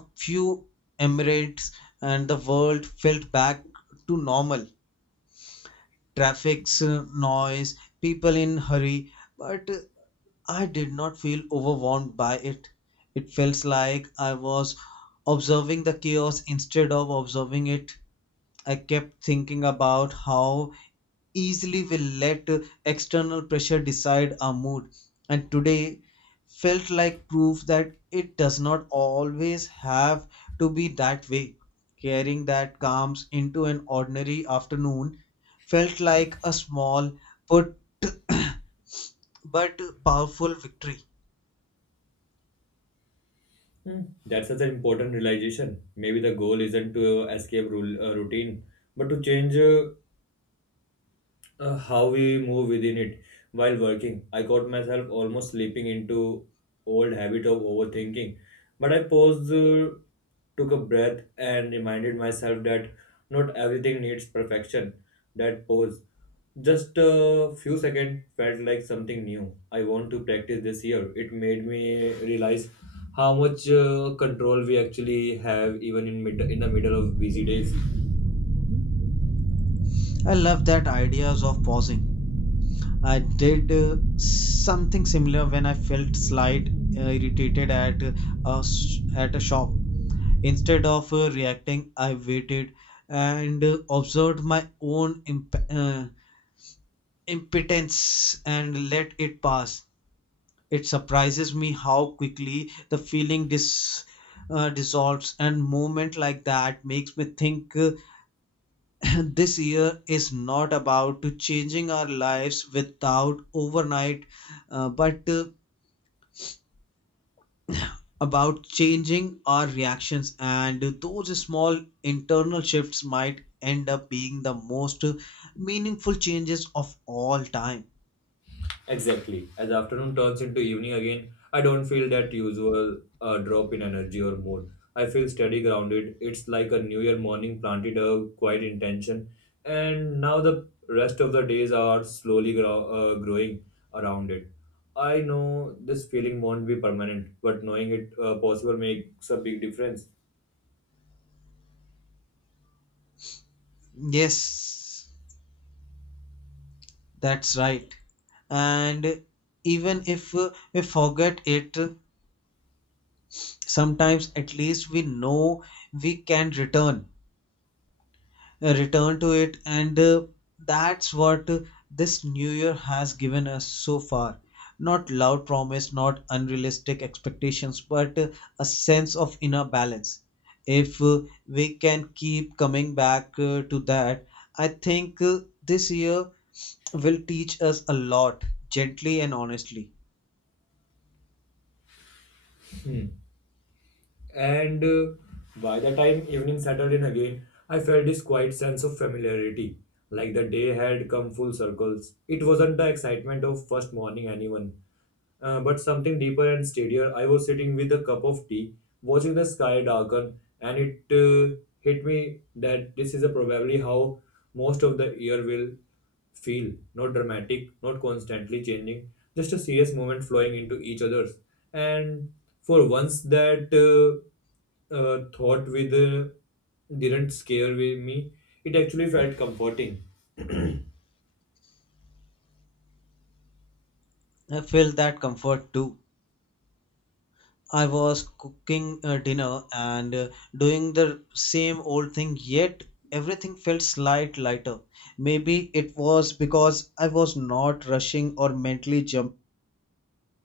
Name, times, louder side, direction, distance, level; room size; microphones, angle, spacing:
voice 1, 0.2-0.6 1.0-3.6 4.1-4.6 5.4-5.6 6.2-7.7 8.0-9.8 10.5-12.5 13.3-17.8 18.7-20.8 21.3-24.8 25.3-26.0 26.6-27.9 28.1-31.5 32.0-35.1 35.7-37.1 37.5-37.7 38.0-38.5 38.9-39.1 39.5-41.0 79.9-82.0 82.8-86.6 86.9-89.7 90.4-95.4 95.7-96.1 96.6-96.7 97.3-99.8 100.7-108.2 109.0-115.5 116.4-116.5 117.7-118.0 118.2-123.3 123.6-127.8 153.2-153.4 154.0-155.0 157.2-157.8 158.5-159.2 159.6-161.9 163.3-167.0 168.6-170.2 170.7-171.6 172.0-177.1 177.4-180.2 180.7-185.4 185.7-186.3 186.6-188.3 188.7-189.8 234.5-235.9 237.7-242.7 243.1-249.3, left 4 dB, 25° left, 0.3 m, -25 dB
voice 2, 43.8-48.5 49.0-49.9 51.6-53.1 53.5-56.4 56.9-58.3 58.8-60.0 60.6-62.9 63.3-64.9 65.3-65.9 66.6-72.7 72.9-77.8 104.4-104.5 128.6-131.3 131.5-134.6 135.0-139.2 139.6-140.6 140.9-143.6 143.9-144.4 145.0-149.0 149.3-150.0 192.6-193.1 194.3-195.1 195.5-197.4 197.7-199.7 200.1-202.0 202.3-204.7 205.4-208.7 209.0-210.3 210.6-211.5 211.8-214.1 214.5-215.7 216.4-219.0 219.4-221.3 221.7-222.2 222.7-224.2 224.9-226.3 226.9-228.2 228.6-230.0 230.5-230.8, left 1 dB, 55° left, 1.1 m, -24 dB
sound 1, 76.3-90.9, right 2 dB, 40° right, 0.5 m, -24 dB
3.5 x 2.2 x 3.6 m
head